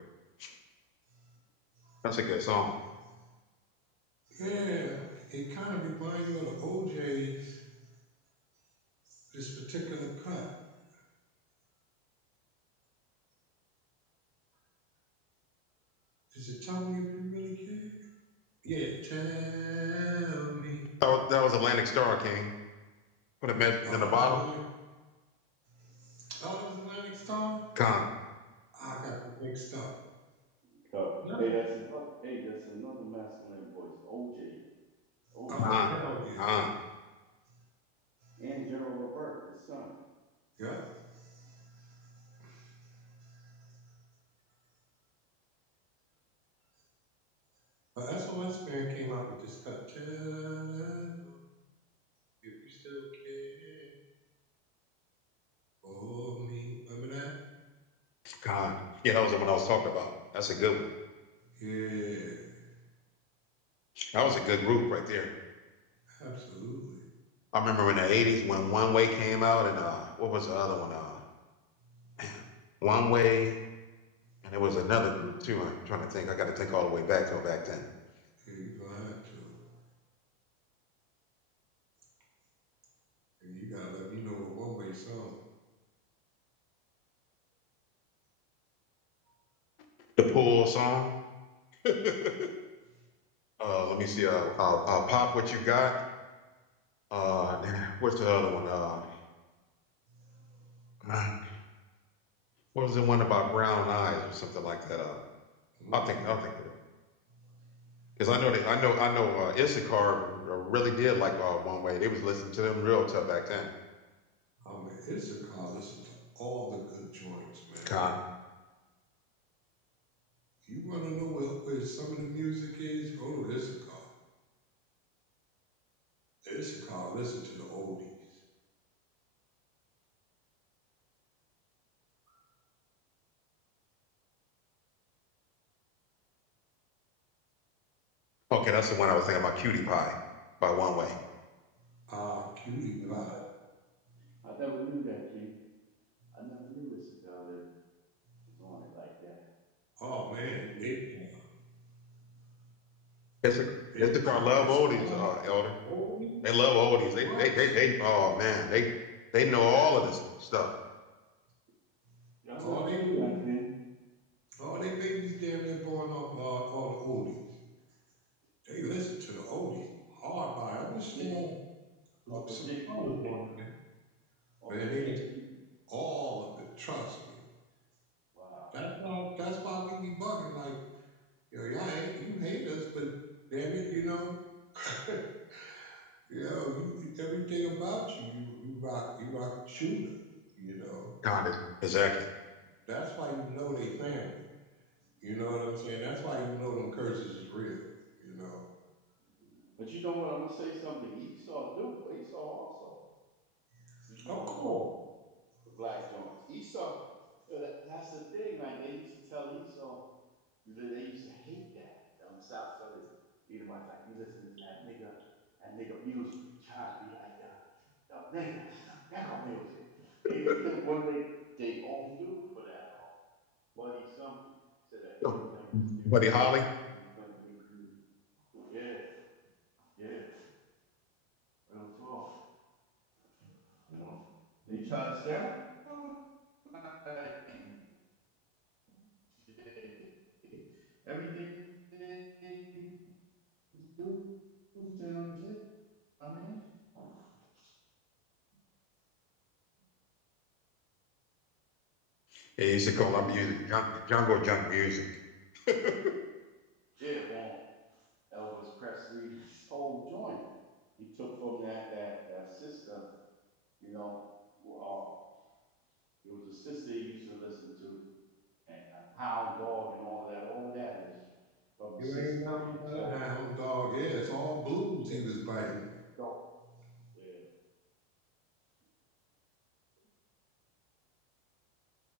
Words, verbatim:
That's a good song. Yeah, it kind of reminds you of the O J's, this particular cut. Is it Tell Me If You Really Care? Yeah, tell me. That was, that was Atlantic Star, King. Put it in the bottom. Oh, that was Atlantic Star? Con. I got it mixed up. Oh, no. Hey, that's another, hey, that's another masculine voice, O J. O J. Uh-huh. Uh-huh. And General Levert, his son. Yeah. But S O S Band came out with this cut. Tell if you still care for me. Remember that? God. Yeah, that was the one I was talking about. That's a good one. Yeah. That was a good group right there. Absolutely. I remember in the eighties when One Way came out and uh, what was the other one? Uh, One Way, and there was another group too. I'm trying to think. I got to think all the way back till back then. Yeah, you gonna have to. And you gotta let me know what One Way song. The Pool song. uh, let me see. Uh, I'll, I'll Pop What You Got. Uh, what's the other one? Uh, what was the one about brown eyes or something like that? Uh, I think I think because I know that I know I know uh, Issachar really did like uh, One Way. They was listening to them real tough back then. I mean, Issachar listened to all the good joints, man. God. You want to know what, where some of the music is? Go to Issachar. Issachar, listen to the oldies. Okay, that's the one I was thinking about, Cutie Pie by One Way. Ah, uh, Cutie Pie. I never knew that, King. I never knew Issachar was on it like that. Oh, man. It, Issachar love oldies, uh, Elder. They love oldies. They, they, they, they, oh man, they, they know all of this stuff. All they, all they babies damn near born off uh, all the oldies. They listen to the oldies hard by. I understand. Like some man, they all of it. Trust me. Wow. That's why. That's why we be bugging like, yo, y'all hate, you hate us, but damn it, you know. You know, you, everything about you, you, you rock, you rock shooter, you know. Got it. Exactly. That's why you know they family. You know what I'm saying? That's why you know them curses is real, you know. But you know what, I'm gonna say something Esau do, Esau also. Of course. The black joints. Esau, that's the thing, like they used to tell Esau, they used to hate that. On the South Side, you know, like you listen to that nigga. That nigga music trying to be like that. The nigga, nigga music. Even what they they all do for that. Buddy something said that. Oh, Buddy Holly? Yeah. Yeah. Real talk. You know. They try to say everything they do. I mean, yeah, he used to call that music jungle junk music. Yeah, man. Elvis Presley's whole joint, he took from that that that sister, you know, uh, it was a sister he used to listen to, and uh, Hound Dog and all that, all that is. You ain't talking about Hound Dog, yeah, it's all blues he was biting.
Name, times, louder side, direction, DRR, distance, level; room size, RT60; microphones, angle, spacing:
voice 1, 2.0-2.7 21.0-22.5 23.4-24.4 27.8-28.1 35.6-35.9 36.4-36.7 58.2-58.8 59.0-60.8 64.0-65.3 67.5-71.2 72.2-72.4 72.8-73.6 74.4-77.8 90.2-91.1 91.8-92.5 93.6-95.9 97.1-99.1 101.0-101.5 102.8-105.2 105.9-106.7 108.2-113.7 117.8-118.2 138.5-140.1 140.6-141.2 153.4-153.7 154.0-155.7 156.4-158.9 159.3-160.1 160.4-160.7 191.2-192.3 220.5-220.6 225.2-225.3 225.7-226.7 252.3-255.1 255.7-256.1, left 7 dB, 60° left, 6 dB, 0.5 m, -28 dB
voice 2, 4.3-7.7 9.3-10.5 16.3-17.9 18.6-20.9 23.8-24.6 25.8-27.7 28.7-29.9 31.2-31.5 35.5-36.5 38.2-38.3 40.6-42.9 43.2-43.7 48.0-51.4 52.4-53.9 55.8-57.3 61.5-62.5 66.1-67.0 78.4-79.7 83.4-85.3 105.8-106.3 114.6-118.0 120.6-124.1 126.4-128.4 132.3-132.4 142.1-143.3 150.0-151.4 153.9-155.5 155.8-156.4 157.2-157.7 159.7-160.1 162.6-163.4 164.5-167.6 168.6-171.5 172.3-173.7 174.7-175.2 175.9-177.4 178.7-180.8 181.5-183.1 183.5-184.4 184.7-185.2 185.5-190.2 190.6-191.1 192.9-194.5 195.2-197.9 198.2-198.7 204.0-204.9 272.0-275.8, right 1 dB, 50° right, -2 dB, 1.2 m, -38 dB
voice 3, 30.8-34.6 35.3-35.8 38.4-40.0 142.9-143.4 144.4-145.6 146.3-147.7 148.5-149.4 150.4-150.9 154.3-154.6 162.4-163.7 169.5-169.6 170.8-171.3 172.3-173.5 174.6-175.4 178.3-178.7 199.4-203.0 204.1-204.8 205.7-207.2 207.5-210.0 210.7-213.1 213.5-215.2 215.6-217.6 218.1-221.2 221.6-223.1 223.8-224.5 224.9-226.4 226.9-227.9 228.5-229.2 230.0-230.5 231.7-232.4 233.4-234.3 234.6-235.5 235.8-236.1 236.7-237.7 239.5-239.9 240.5-240.7 241.0-241.6 241.9-242.9 243.7-244.2 244.7-245.6 246.2-246.7 246.9-247.3 247.5-247.7 252.9-253.5 256.9-257.6 258.3-260.5 261.0-263.1 263.8-264.3 264.6-265.2 266.2-268.0 268.7-271.3 271.8-272.3 272.6-273.3 275.0-275.2 276.2-276.4 277.1-277.4, right 2 dB, 30° right, -4 dB, 0.5 m, -41 dB
4.8 x 2.7 x 3.2 m, 1.2 s
supercardioid pair, 165°, 32 cm